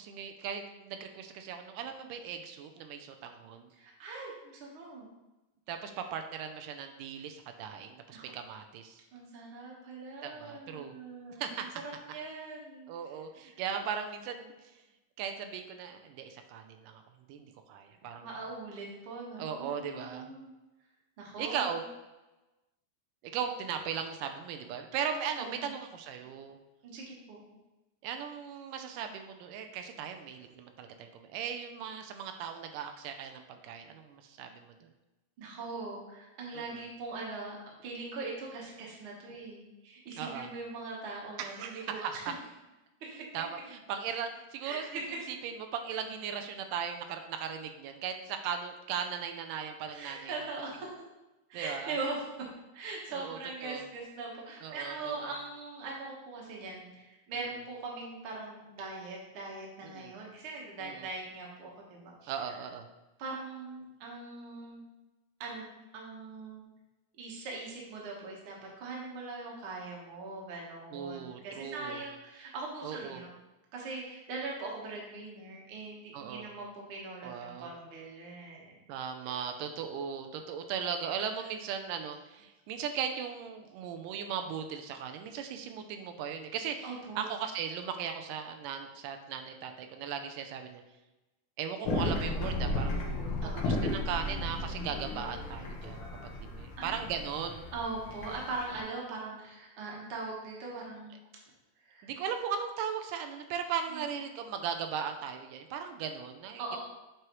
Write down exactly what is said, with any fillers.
Kasi ngay kahit nag-request kasi ako nung alam mo ba yung egg soup na may sotanghon? Ay, ang sarap. Tapos papartneran mo siya ng dilis saka daing tapos may Naku, kamatis. ang sarap. Hala, 'Di ba, true. sarap niyan. Oo, kaya nga parang minsan kahit sabihin ko na, "Hindi, isang kanin lang ako." "Hindi, hindi ko kaya." Parang Mauulit po 'no? oo, 'di ba? Mm. Naku. Ikaw? Ikaw tinapay lang nasabi mo, eh, 'di ba? Pero may ano, may Mm. tanong ako sa'yo. Hmm, sige po. Eh, anong masasabi mo dun eh, kasi tayo mahilig naman talaga tayong kumain. Eh, yung mga sa mga taong nag-aaksaya kaya ng pagkain, anong masasabi mo dun? Naku, ang lagi Mm. pong ano, feeling ko ito gasgas na 'to, eh. Oo. Isipin mo yung mga taong ano, ligo Tama, pang-ira siguro si isipin mo pang-ilang henerasyon na tayong naka nakarinig niyan kahit sa kanu kananay-nanayan pa ng nanay Totoo. natin, eh, 'di 'Di ba? ba po? Oo, Sobrang totoo. gasgas na po. Oo, Pero oo. ang ano ko po kasi niyan, meron Mm. po kaming parang diet, diet na Mm. ngayon. Kasi Mm. nagda-diet-diet nga po ako, 'di ba? Oo, oo. Parang ang ano, ang is sa isip mo daw po is dapat kuhanin mo lang yung kaya mo, gano'n. True, Kasi true. sayang ako po Oo. sayang, kasi lalo na po ako breadwinner, eh, hindi hindi Oo. naman po kinulot yung Wow. pambili. Tama, totoo. Totoo talaga. Alam mo minsan ano, minsan kahit yung mumo, yung mga budol sa kanin, minsan sisimutin mo pa yun, eh. Kasi Opo. ako kasi lumaki ako sa nan sa nanay, tatay ko na laging sinasabi na, ewan ko kung alam mo yung word, ah, parang, "Magubos ka ng kanin, ah, kasi gagabaan tayo diyan, papansin mo yun." Parang gano'n. Ah, opo. Ah, parang ano, parang, ah, anong tawag dito, parang Hindi ko alam kung anong tawag sa ano nun, pero parang Hmm. naririnig ko, "Magagabaan tayo diyan." Parang gano'n, na Oo.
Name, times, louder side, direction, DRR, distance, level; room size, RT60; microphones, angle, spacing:
voice 1, 0.0-3.7 5.7-9.0 10.2-11.0 11.3-11.8 12.9-14.7 15.2-17.0 17.3-18.4 19.4-20.3 21.4-21.8 23.2-26.6 28.0-34.9 36.6-36.8 40.2-40.5 41.4-41.9 43.1-45.0 45.3-50.3 51.5-51.9 53.1-53.8 54.6-55.3 59.8-60.1 60.8-61.1 62.3-62.9 70.9-72.0 72.8-73.2 76.1-76.5 77.2-77.7 78.9-90.8 91.6-93.0 93.4-97.6 102.0-106.6, right 7 dB, 90° right, 6 dB, 2.2 m, -38 dB
voice 2, 3.7-5.1 8.1-8.3 9.1-11.7 12.1-12.9 13.5-13.6 18.2-20.5 21.2-21.8 25.4-25.7 26.8-27.4 35.4-42.3 44.6-45.0 49.9-50.9 51.5-52.5 52.7-62.6 63.2-64.8 65.4-65.6 65.9-66.7 67.2-73.4 73.7-78.8 79.2-79.3 86.8-87.3 93.4-93.7 96.8-97.0 97.7-101.2 101.8-102.1 103.9-104.1 106.6-106.8, right 3 dB, 55° right, -3 dB, 1.8 m, -41 dB
sound 1, 91.8-98.8, left 2 dB, 75° left, 1.2 m, -34 dB
7.7 x 4.8 x 3.1 m, 1.0 s
omnidirectional pair, 3.7 m